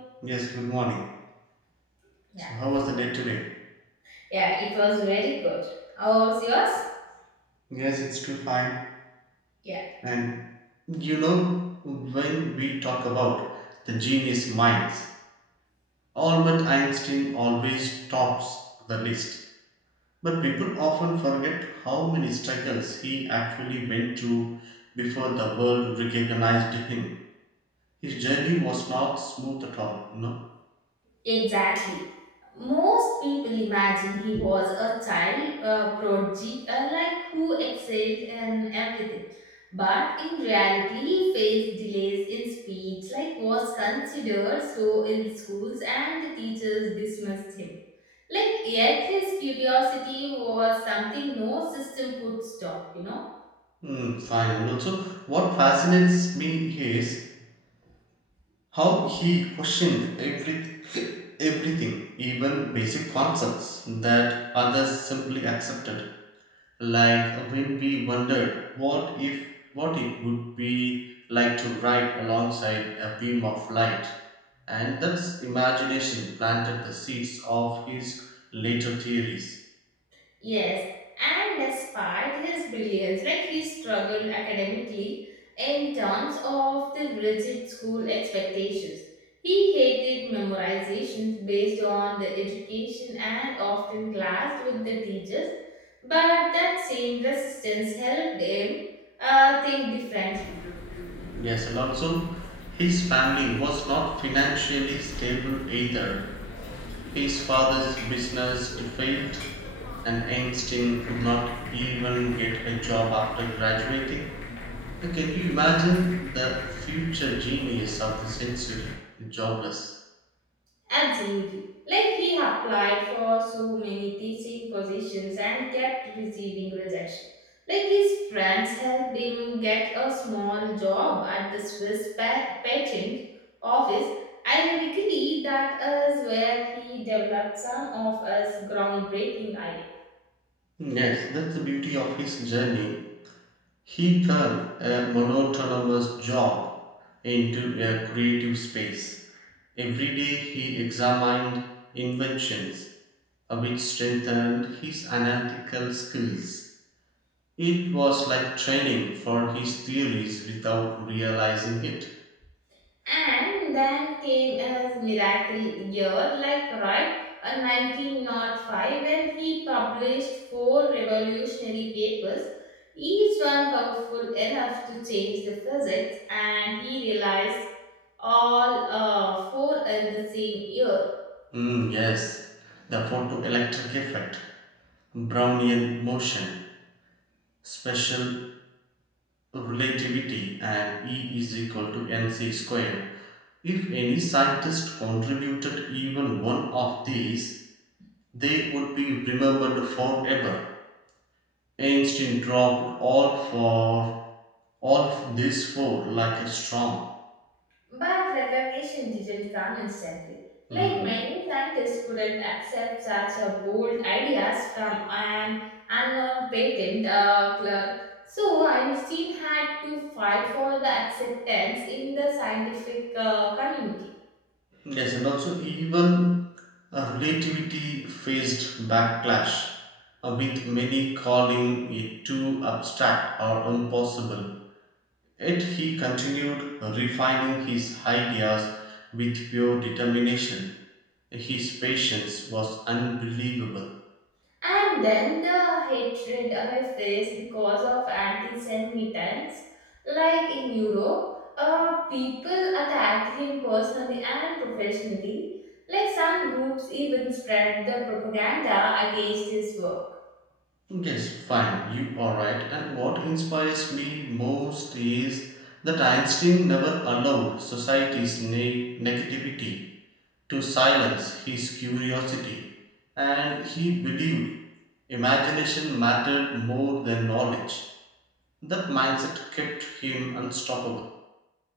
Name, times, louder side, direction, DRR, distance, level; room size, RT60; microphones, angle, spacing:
voice 1, 0.2-1.1 2.4-3.6 7.7-8.9 10.0-10.5 10.9-15.1 16.2-18.6 18.9-19.4 20.2-27.1 28.0-30.4 53.8-57.3 58.7-66.1 66.8-69.5 69.7-71.0 71.3-74.1 74.7-78.2 78.5-79.6 101.4-106.3 107.1-109.5 110.0-114.3 115.0-118.9 119.2-119.9 140.8-143.1 143.9-146.7 147.2-149.5 149.8-151.7 151.9-152.9 153.5-156.6 157.6-162.1 181.5-184.5 185.1-186.6 187.6-188.5 189.5-193.3 193.6-197.5 198.3-200.7 201.8-204.2 204.8-207.1 210.7-211.2 224.8-226.6 226.9-229.7 230.2-234.6 235.4-240.7 241.3-243.9 260.9-269.9 270.5-272.7 273.2-274.6 275.1-277.8 278.6-281.0, right 1 dB, 30° right, 0 dB, 0.4 m, -26 dB
voice 2, 4.0-5.6 6.0-6.8 9.6-9.8 31.2-32.0 32.5-47.7 48.3-53.2 80.4-80.8 81.2-85.1 85.6-88.9 89.4-95.5 96.0-98.8 99.2-100.4 101.3-101.4 120.9-127.2 127.7-133.1 133.6-134.1 134.4-139.8 163.1-167.1 167.4-172.4 172.9-176.0 176.3-177.5 178.2-181.1 207.9-210.3 210.7-215.6 215.9-217.9 218.3-224.1 244.6-249.5 250.0-251.2 251.6-255.5 255.9-260.0, equal, 45° right, -6 dB, 1.1 m, -26 dB
Airport Café, 100.3-119.0, left 2 dB, 85° left, 0.4 m, -38 dB
2.5 x 2.4 x 3.0 m, 1.0 s
head